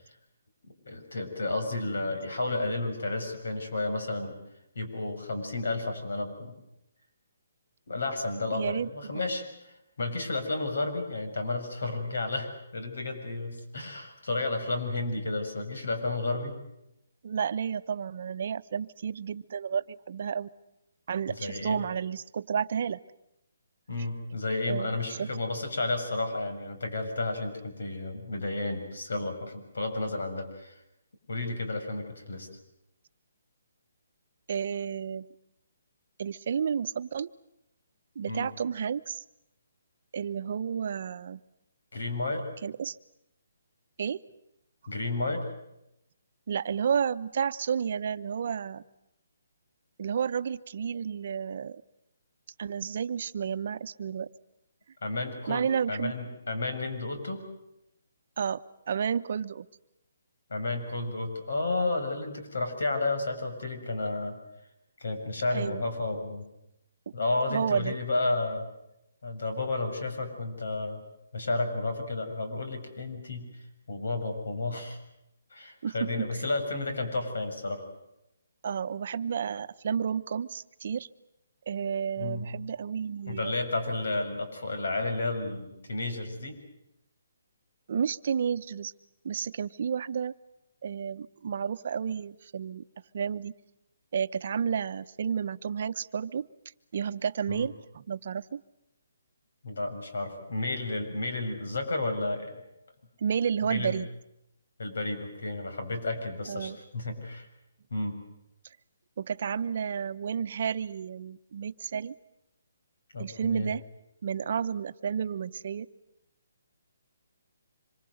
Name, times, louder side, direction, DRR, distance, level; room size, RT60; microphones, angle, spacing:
voice 1, 0.6-4.3 4.8-6.5 7.9-9.4 10.0-16.6 21.3-21.8 23.9-30.8 31.3-32.5 38.3-38.5 41.9-42.4 44.9-45.4 55.0-57.4 60.5-64.4 65.0-66.4 67.1-68.7 69.2-71.0 71.3-73.5 73.9-75.0 75.5-77.8 82.2-82.5 83.3-86.6 97.5-97.7 99.6-102.6 103.7-104.0 104.8-107.5 107.9-108.2 113.1-113.7, left 2 dB, 75° left, 6 dB, 7.2 m, -32 dB
voice 2, 8.5-8.9 17.2-20.5 21.1-23.0 24.7-25.3 34.5-35.3 36.2-37.3 38.1-39.2 40.1-41.4 42.6-43.0 44.0-44.2 46.5-48.8 50.0-51.8 52.6-54.3 55.5-56.1 58.4-58.6 58.9-59.7 65.5-65.8 67.1-67.2 67.5-67.9 75.8-76.1 78.6-81.1 81.7-83.5 87.9-88.9 89.2-90.3 90.8-92.8 93.1-93.5 94.1-96.5 96.9-98.6 103.2-104.1 106.5-106.8 109.2-112.1 113.2-113.8 114.2-115.9, right 7 dB, 45° right, 12 dB, 0.9 m, -31 dB
26.0 x 24.0 x 8.0 m, 0.84 s
hypercardioid pair, 170°, 0 cm